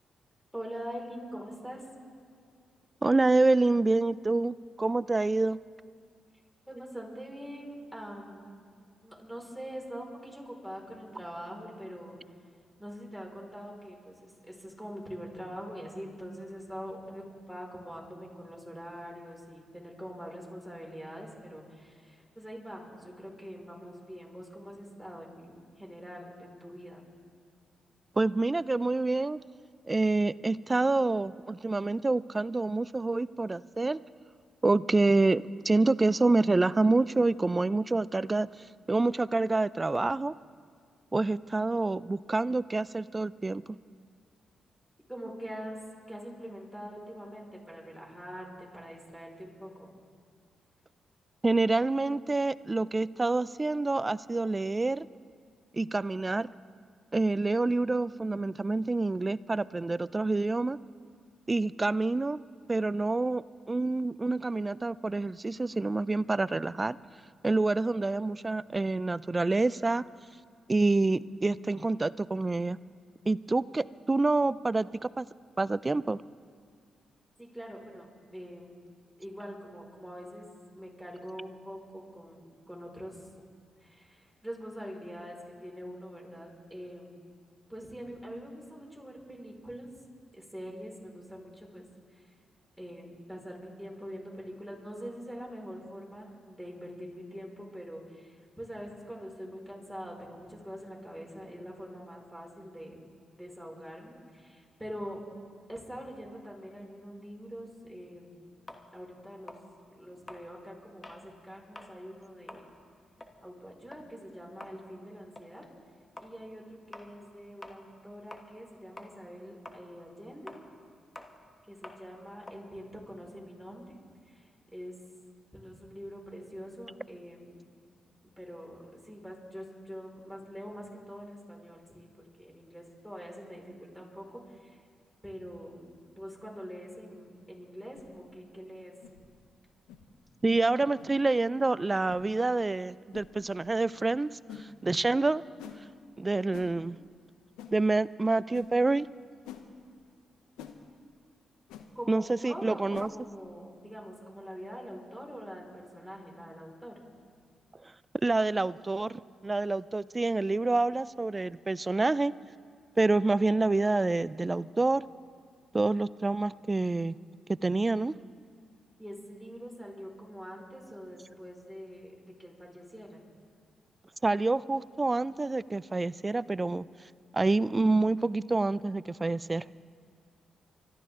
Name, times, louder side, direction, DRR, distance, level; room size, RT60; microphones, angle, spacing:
voice 1, 0.5-1.8 6.7-8.5 9.0-12.5 12.8-27.0 45.1-45.8 46.1-49.9 77.4-78.7 79.2-80.5 80.7-83.3 83.8-87.2 87.7-89.9 90.3-91.8 92.1-92.3 92.8-103.0 103.4-105.2 105.7-108.5 108.9-109.6 109.9-112.7 113.4-115.6 116.2-120.5 121.7-124.0 124.3-124.9 125.5-127.6 128.4-132.1 132.4-134.8 135.2-138.9 151.9-156.9 169.0-172.1 172.4-173.2, equal, ahead, -1 dB, 5.0 m, -44 dB
voice 2, 3.0-5.6 28.2-29.4 29.9-34.0 34.6-38.5 38.9-40.3 41.1-43.6 51.4-55.1 55.7-56.5 57.1-60.8 61.5-62.4 62.7-67.0 67.4-70.0 70.7-72.8 73.3-75.3 75.6-76.2 140.4-144.3 144.6-145.4 146.2-147.0 147.7-149.1 152.1-153.1 158.2-162.3 163.0-165.0 165.7-167.2 167.6-168.1 174.2-176.8 177.3-179.6, right 3 dB, 30° right, 19 dB, 0.4 m, -27 dB
sound 1, 108.7-111.3 111.6-112.0 112.3-118.7 119.0-123.7, left 2 dB, 30° left, 1.6 m, -50 dB
sound 2, 137.9-138.1 139.0-139.2 139.9-140.1 141.0-141.1 142.1-142.3 143.1-143.3 144.5-144.7 145.6-145.8 146.5-146.7 147.6-147.8 148.5-148.7 149.4-149.7 150.6-150.8 151.7-151.9 152.9-153.1, left 10 dB, 90° left, 0.8 m, -46 dB
25.0 x 13.0 x 3.7 m, 2.2 s
supercardioid pair, 50°, 0 cm